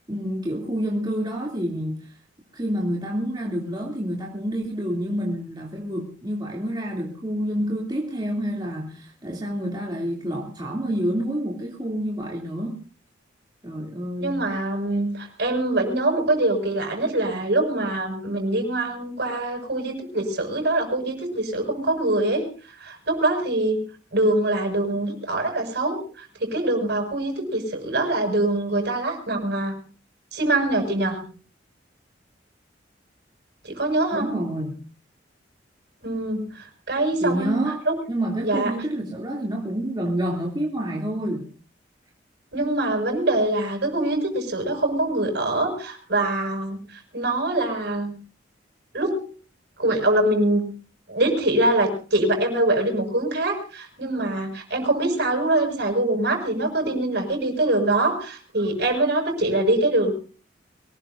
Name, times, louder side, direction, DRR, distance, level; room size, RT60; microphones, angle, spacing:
voice 1, 0.1-2.1 2.5-12.8 13.6-14.5 34.1-34.8 37.2-37.8 38.1-41.5, equal, 20° right, -2 dB, 2.9 m, -28 dB
voice 2, 14.2-23.8 24.1-29.8 30.3-31.2 33.6-34.3 36.0-37.6 37.8-37.9 38.4-38.7 42.5-48.1 48.9-49.2 49.8-50.7 51.1-60.1, right 2 dB, 60° right, 4 dB, 6.2 m, -24 dB
23.5 x 20.0 x 2.6 m, 0.38 s
head